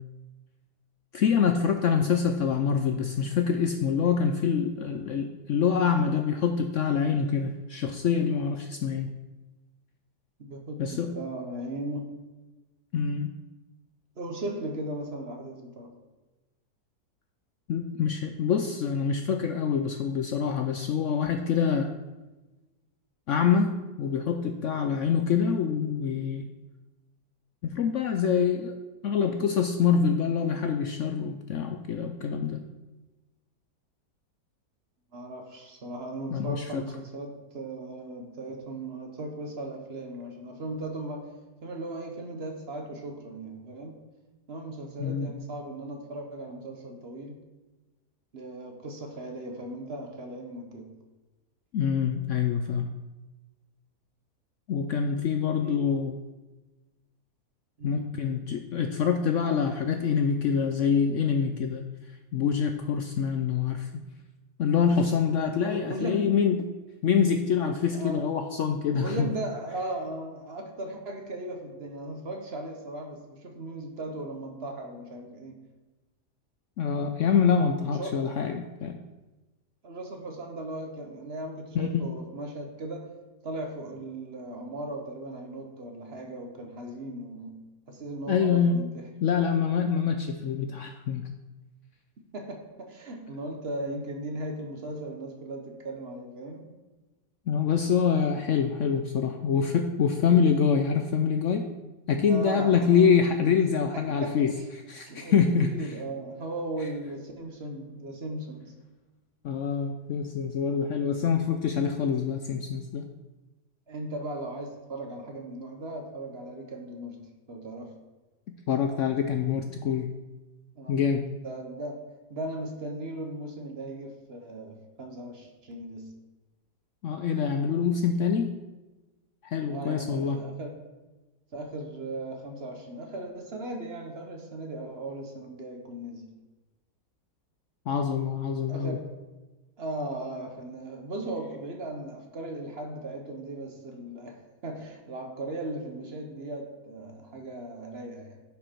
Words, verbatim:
في انا اتفرجت على مسلسل تبع مارفل بس مش فاكر اسمه، اللي هو كان فيه ال- ال- ال- اللي هو اعمى ده بيحط بتاع على عينه كده، الشخصية دي معرفش اسمها ايه. بيحط بس بتاع على عينه. مم. اوصف لي كده مثلا الأحداث بتاعته. مش بص انا مش فاكر قوي بس بصراحة، بس هو واحد كده اعمى وبيحط بتاع على عينه كده، ومفروض بقى زي اغلب قصص مارفل بقى اللي هو بيحارب الشر وبتاع وكده والكلام ده. ما اعرفش صراحة، انا ما انا مش بتفرجش على فاكره. المسلسلات آه، بتاعتهم، انا اتفرجت بس على الافلام، عشان الافلام بتاعتهم بقى فيلم اللي هو ايه، فيلم ثلاث ساعات وشكرا يعني، فاهم. انما المسلسلات مم. يعني صعب ان انا اتفرج على مسلسل طويل لقصة خيالية، فاهم انت، خيال علمي كده. امم ايوه فاهم. وكان في برضو في ممكن ت- اتفرجت بقى على حاجات انمي كده زي الانمي كده، بوجاك هورسمان لو عارفه، اللي هو الحصان ده، هتلاقي هتلاقيه بوجك. ميم ميمز كتير على الفيس كده، اه هو حصان كده. بوجك ده اه آه، اكتر حاجة كئيبة في الدنيا، انا ما اتفرجتش عليه الصراحة، بس بشوف الميمز بتاعته لما انتحر ومش عارف ايه. اه يا عم لا ما مش انتحرش هو ولا حاجة. الراس الحسام ده اللي هو كان- اللي انا كنت مم. شايفه في مشهد كده، طالع فوق العمارة وتقريبا هينط ولا حاجة، وكان حزين وحسيت ان هو ايوه قرب ايوه. ينتحر. لا لا ما ما ما ماتش في البتاع. انا قلت يمكن دي نهاية المسلسل والناس كلها بتتكلم عليه، فاهم. آه، بس هو حلو حلو بصراحة. وف... وفاميلي جاي، عارف فاميلي جاي؟ أكيد ده قبلك اه ليه ح- ريلز أو حاجة على الفيس. اكيد اه، هو والسيمبسون، ذا سيمبسونز. اه سيمبسونز برضه حلو، بس أنا ما اتفرجتش عليه خالص بقى سيمبسونز ده. انت بقى لو عايز تتفرج على حاجة من النوع ده، اتفرج على ريك اند مورتي لو تعرف. اتفرجت على ريك أند مورتي كله. اه جامد. ده ده ده انا مستني له الموسم اللي هيجي في في خمسة وعشرين لسه. اه ايه ده، يعملوا له موسم تاني؟ حلو كويس اه في والله. اخر في اخر آه، خمسة وعشرين، اخر السنة دي يعني، في اخر السنة دي او اول السنة الجاية يكون نزل. عظمة عظمة اخر أوي. اه اه فن- بص، هو بعيد عن افكار الالحاد بتاعتهم دي، بس ال... العبقرية اللي في المشاهد ديت آه، حاجة رايقة يعني.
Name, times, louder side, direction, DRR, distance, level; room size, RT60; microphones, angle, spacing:
voice 1, 1.1-9.1 10.8-11.1 12.9-13.3 17.7-21.9 23.3-26.5 27.6-28.8 29.0-32.6 36.3-36.8 45.0-45.3 51.7-52.9 54.7-56.1 57.8-61.9 62.3-63.9 64.6-66.7 67.0-69.3 76.8-79.0 81.7-82.1 88.3-88.9 89.2-91.2 97.5-101.7 102.1-104.5 104.9-105.9 109.4-113.1 118.7-120.1 120.9-121.3 127.0-128.6 129.4-130.4 137.9-139.0, left 6 dB, 75° left, 6 dB, 0.7 m, -25 dB
voice 2, 10.4-12.1 14.2-15.9 35.1-41.3 41.6-44.0 44.5-47.4 48.3-51.0 55.6-55.9 57.8-58.1 65.6-66.4 67.9-68.3 69.0-75.6 78.0-78.2 79.8-83.1 83.4-89.0 92.3-96.7 102.3-103.2 103.9-104.6 105.1-108.7 113.9-118.0 120.7-120.9 121.4-122.0 122.3-126.1 129.7-130.8 131.5-136.4 138.7-139.1 139.8-148.4, right 1 dB, 40° right, 3 dB, 1.2 m, -37 dB
10.5 x 5.4 x 4.5 m, 1.1 s
omnidirectional pair, 1.8 m